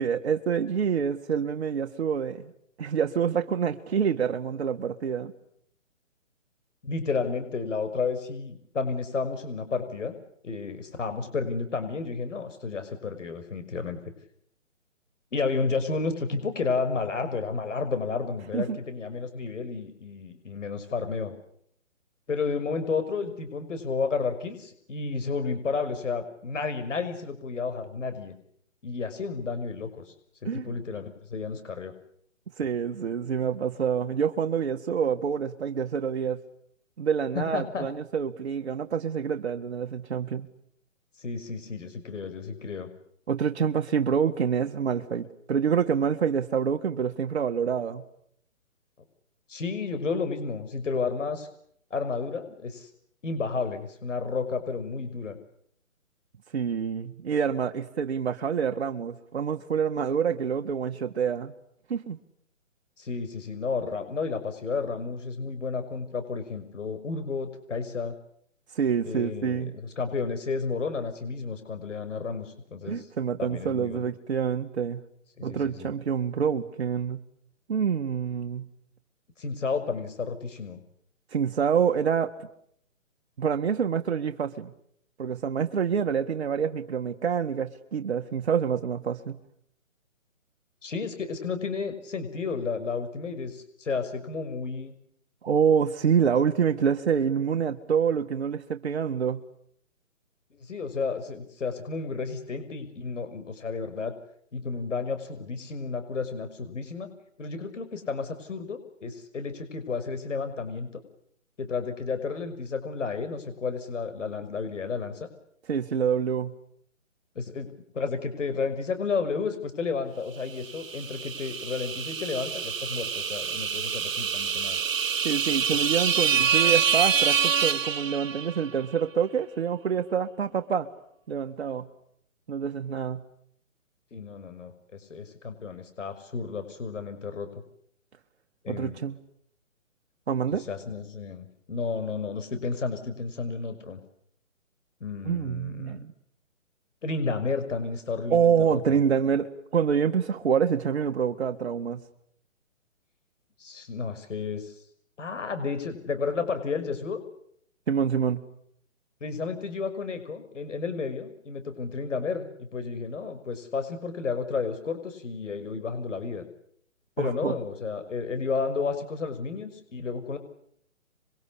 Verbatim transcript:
Esto de allí es el meme de Yasuo de... Yasuo saca una kill y te remonta la partida. Literalmente, la otra vez sí, también estábamos en una partida, eh, estábamos perdiendo también, yo dije, no, esto ya se perdió definitivamente. Y había un Yasuo en nuestro equipo que era malardo, era malardo, malardo, era el que tenía menos nivel y, y, y menos farmeo. Pero de un momento a otro el tipo empezó a agarrar kills y se volvió imparable, o sea, nadie, nadie se lo podía bajar, nadie. Y hacía un daño de locos, ese tipo literalmente ese día nos carrió. Sí, sí, sí me ha pasado. Yo jugando Yasuo a Power Spike de cero diez. De la nada, tu daño se duplica. Una pasión secreta de tener ese champion. Sí, sí, sí, yo sí creo, yo sí creo. Otro champ así broken es Malphite. Pero yo creo que Malphite está broken, pero está infravalorado. Sí, yo creo lo mismo. Si te lo armas armadura, es imbajable, es una roca, pero muy dura. Sí, y de arma este de imbajable de Ramos. Ramos full armadura que luego te one-shotea. Sí, sí, sí, no, Ra- no, y la pasiva de Ramus es muy buena contra, por ejemplo, Urgot, Kai'Sa. Sí, sí, eh, sí. Los campeones se desmoronan a sí mismos cuando le dan a Ramus, entonces Se matan también es muy solos, bueno. efectivamente. Sí, sí, Otro sí, sí. champion broken. Hmm. Sin Sao también está rotísimo. Sin Sao era. Para mí es el maestro Yi fácil. Porque, o sea, maestro Yi en realidad tiene varias micromecánicas chiquitas. Sin Sao se me hace más fácil. Sí, es que, es que no tiene sentido, la, la Ultimate es- se hace como muy... Oh, sí, la última clase inmune a todo lo que no le esté pegando. Sí, o sea, se, se hace como muy resistente y, y no, o sea, de verdad, y con un daño absurdísimo, una curación absurdísima. Pero yo creo que lo que está más absurdo es el hecho de que pueda hacer ese levantamiento, que tras de que ya te ralentiza con la E, no sé cuál es la, la, lan- la habilidad de la lanza, Sí, sí, la W. es- es- tras de que te ralentiza con la W, después te levanta, o sea, y eso, entre que te ralentiza y te levanta, ya estás muerto, o sea, y no puedes hacer absolutamente nada. Sí, sí, se lo llevan con lluvia espada, tras justo como el levantamiento es el tercer toque, se llevan lluvia espada, pa, pa, pa, levantado. No te haces nada. Sí, no, no, no, ese, ese campeón está absurdo, absurdamente roto. Otro Em, champ. ¿Ah, mande? Quizás no sé. No, no, no, lo estoy pensando, estoy pensando en otro. Mm, Mm. Tryndamere también está horriblemente Oh, roto. Tryndamere. Cuando yo empecé a jugar ese champion me provocaba traumas. S- No, es que es. Ah, de hecho, ¿te acuerdas la partida del Yasuo? Simón, Simón. Precisamente yo iba con Echo en, en el medio y me tocó un Tryndamere. Y pues yo dije, no, pues fácil porque le hago tradeos cortos y ahí le voy bajando la vida. Pero no, Ojo. o sea, él, él iba dando básicos a los minions y luego con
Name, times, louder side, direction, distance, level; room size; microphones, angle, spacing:
voice 1, 0.0-2.5 2.8-5.3 18.5-18.8 30.4-30.7 32.6-36.4 37.0-40.5 43.3-48.0 56.5-61.5 61.9-62.2 68.7-69.7 72.9-75.0 75.4-77.2 77.7-78.7 81.3-82.3 83.4-84.7 85.2-89.4 95.4-99.4 115.7-116.5 125.2-130.9 131.3-131.9 132.5-133.2 138.7-139.2 140.3-140.6 145.3-146.1 148.3-152.0 157.9-158.4 167.2-167.5, right 7 dB, 50° right, 2.0 m, -27 dB
voice 2, 6.8-10.1 10.4-14.0 15.3-21.3 22.3-28.3 28.8-30.0 30.4-31.9 37.3-37.9 41.2-42.9 49.5-51.5 51.9-52.9 53.2-55.4 63.0-68.1 69.0-73.1 73.4-74.1 75.4-75.9 79.4-80.8 90.8-94.9 100.6-104.1 104.5-107.1 107.4-110.9 111.6-115.3 117.4-117.7 117.9-124.8 125.5-125.6 134.1-137.6 138.6-139.0 140.7-144.0 145.0-146.0 147.0-149.0 153.6-154.8 155.2-157.2 159.2-166.4 167.2-170.4, left 4 dB, 65° left, 6.0 m, -32 dB
sound 1, 120.7-128.7, right 7 dB, 75° right, 1.4 m, -26 dB
29.0 x 24.0 x 8.5 m
hypercardioid pair, 160°, 40 cm